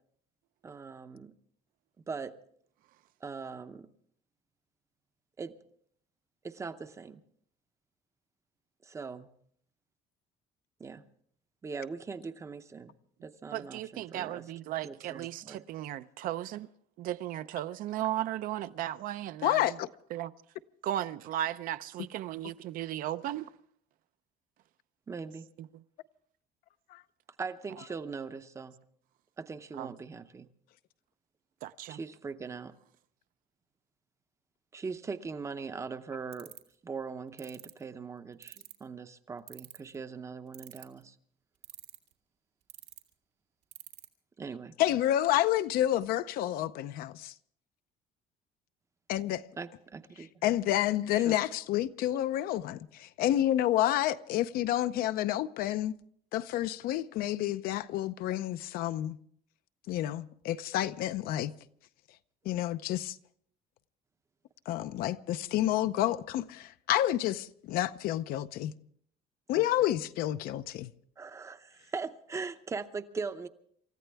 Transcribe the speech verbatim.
Um, but um, it it's not the same. So, yeah. But yeah, we can't do coming soon. That's not. But do you think that would be like at least tipping your toes in, dipping your toes in the water, doing it that way, and then what? going live next weekend when you can do the open? Maybe. I think she'll notice, though. I think she won't oh. be happy. Gotcha. She's freaking out. She's taking money out of her four oh one K to pay the mortgage on this property because she has another one in Dallas. Anyway. Hey, Rue, I would do a virtual open house. And, the, I, I can do that. And then the sure. next week do a real one. And you know what? If you don't have an open the first week, maybe that will bring some, you know, excitement, like, you know, just um, like the steamroll go. Come, I would just not feel guilty. We always feel guilty. Catholic guilt.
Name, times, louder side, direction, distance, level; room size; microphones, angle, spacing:
voice 1, 0.6-1.3 2.1-2.3 3.2-3.9 5.4-5.5 6.4-7.2 8.9-9.3 10.8-11.0 11.6-12.9 13.2-14.4 14.8-15.6 25.1-25.5 27.4-28.8 29.4-30.5 31.9-32.7 34.7-36.5 36.8-41.1 44.4-44.7 49.6-50.3 51.1-51.3 69.5-69.6 71.2-73.5, right 5 dB, 20° right, 0.7 m, -40 dB
voice 2, 13.5-16.7 17.0-19.8 20.1-20.3 20.8-23.5 25.6-25.8 29.7-29.9 31.6-32.0, right 13 dB, 60° right, 0.6 m, -36 dB
voice 3, 19.4-19.9 26.9-27.0 44.8-47.3 49.1-49.4 50.4-55.9 56.3-59.2 59.9-61.5 62.5-63.2 64.7-68.7 69.5-70.9, left 13 dB, 65° left, 0.6 m, -29 dB
sound 1, 36.3-36.7 37.4-37.7 38.4-38.8 39.5-40.0 40.5-41.0 41.6-42.1 42.7-43.0 43.7-44.1, right 14 dB, 85° right, 2.2 m, -46 dB
28.0 x 14.5 x 3.4 m
cardioid pair, 175°, 16 cm